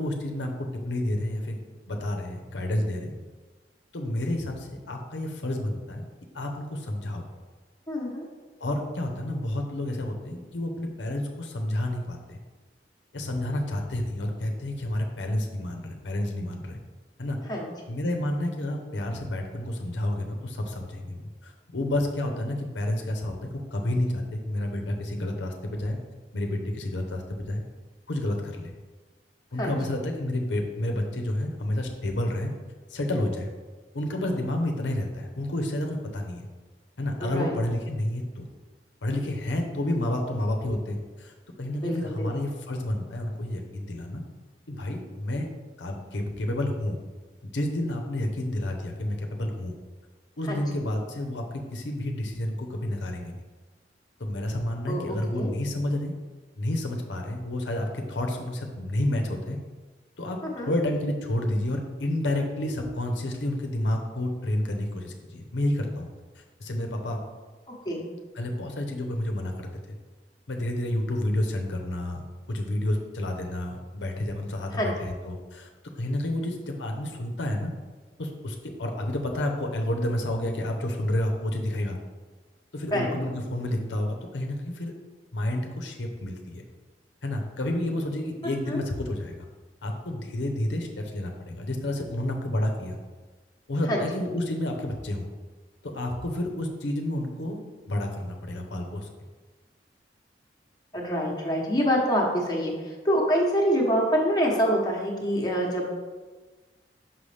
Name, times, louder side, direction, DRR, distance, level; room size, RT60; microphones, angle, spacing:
voice 1, 0.0-1.6 1.9-3.1 3.9-6.1 6.3-7.3 8.6-12.4 13.1-16.8 17.2-17.4 17.9-26.0 26.3-27.6 28.1-28.7 29.5-32.5 32.9-33.5 33.9-36.5 37.0-38.5 39.0-44.2 44.7-45.5 45.8-47.0 47.5-49.7 50.4-53.3 54.2-56.1 56.6-59.6 60.2-66.1 66.4-67.2 68.3-69.7 70.5-75.7 76.0-77.7 78.2-82.0 82.7-84.9 85.3-86.6 87.2-89.5 89.8-93.0 93.7-95.3 95.8-97.6 97.9-99.1, left 1 dB, 90° left, 3 dB, 0.8 m, -30 dB
voice 2, 7.9-8.2 17.5-17.7 29.6-29.7 37.2-37.5 41.8-42.3 50.5-50.6 54.9-55.5 60.6-60.7 67.7-68.0 74.7-74.9 82.9-83.1 88.7-88.8 93.9-94.0 100.9-102.7 103.0-105.9, equal, 20° left, -1 dB, 1.0 m, -26 dB
5.8 x 5.5 x 3.3 m, 1.3 s
head